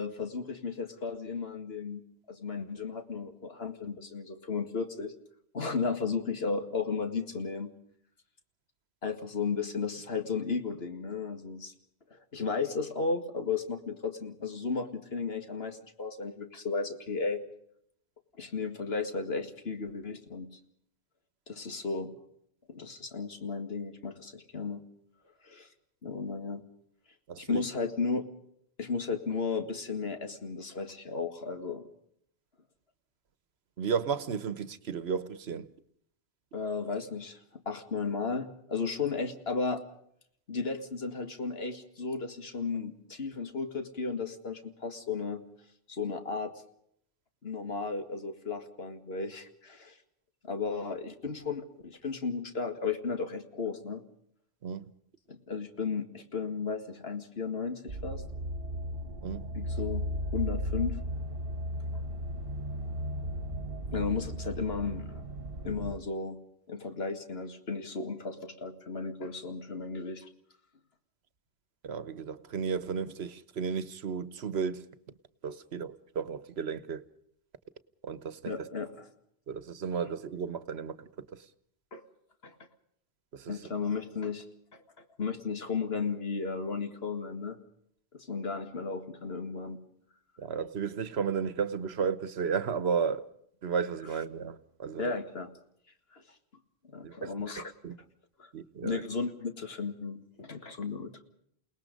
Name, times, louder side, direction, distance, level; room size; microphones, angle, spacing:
voice 1, 0.0-5.1 5.5-7.7 9.0-11.7 12.3-17.4 18.4-20.5 21.5-22.1 22.7-24.8 25.4-25.7 26.0-26.6 27.4-28.3 28.8-31.9 36.5-39.8 40.5-45.5 45.9-46.5 47.4-49.9 50.4-54.0 55.3-58.2 59.5-61.0 61.9-62.0 63.9-65.2 65.6-66.4 66.7-70.3 78.5-79.1 81.9-82.0 82.4-82.6 83.5-84.5 85.2-87.6 88.1-89.8 95.0-95.5 96.1-96.2 96.9-97.7 98.4-98.5 98.8-101.2, left 4 dB, 70° left, 2.3 m, -34 dB
voice 2, 27.3-27.6 33.8-35.7 54.6-54.9 59.2-59.5 71.8-74.9 75.4-77.0 78.0-78.5 79.5-81.4 83.3-83.6 90.4-93.3 93.6-95.1 97.0-97.3 97.8-98.0 98.5-99.0, right 6 dB, 75° right, 1.3 m, -33 dB
sound 1, 57.9-66.0, equal, 60° right, 1.5 m, -35 dB
29.0 x 19.0 x 5.3 m
omnidirectional pair, 1.1 m